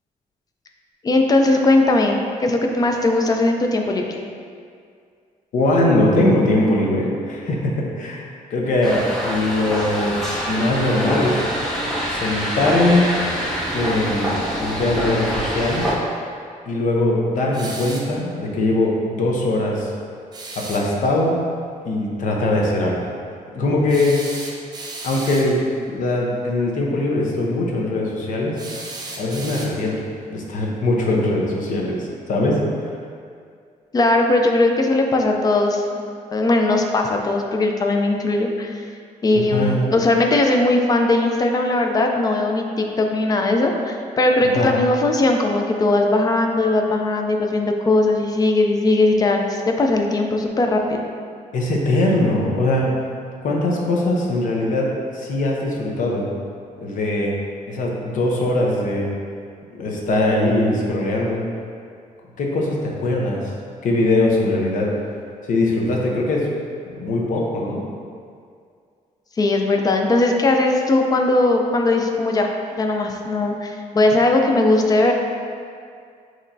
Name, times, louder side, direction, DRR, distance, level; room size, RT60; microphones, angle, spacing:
voice 1, 1.0-4.2 33.9-35.9 36.3-38.8 39.2-51.0 69.4-75.1, left 2 dB, 25° left, 3 dB, 0.4 m, -19 dB
voice 2, 5.5-11.4 12.1-13.1 13.7-15.9 16.7-19.9 20.5-21.4 21.8-23.1 23.5-24.2 25.0-28.6 29.2-29.9 30.3-32.6 39.3-39.8 44.4-44.7 51.5-52.9 53.4-54.9 55.1-56.2 56.8-57.3 57.7-59.1 59.8-61.4 62.4-63.4 63.8-64.9 65.5-66.5 67.0-67.8, left 2 dB, 65° left, -2 dB, 0.8 m, -21 dB
sound 1, 8.8-15.9, equal, 5° left, 0.8 m, -25 dB
sound 2, 17.5-18.1 20.3-20.9 23.9-25.5 28.6-30.0, right 2 dB, 30° right, 0.5 m, -34 dB
6.4 x 3.0 x 2.7 m, 2.2 s
cardioid pair, 140°, 14 cm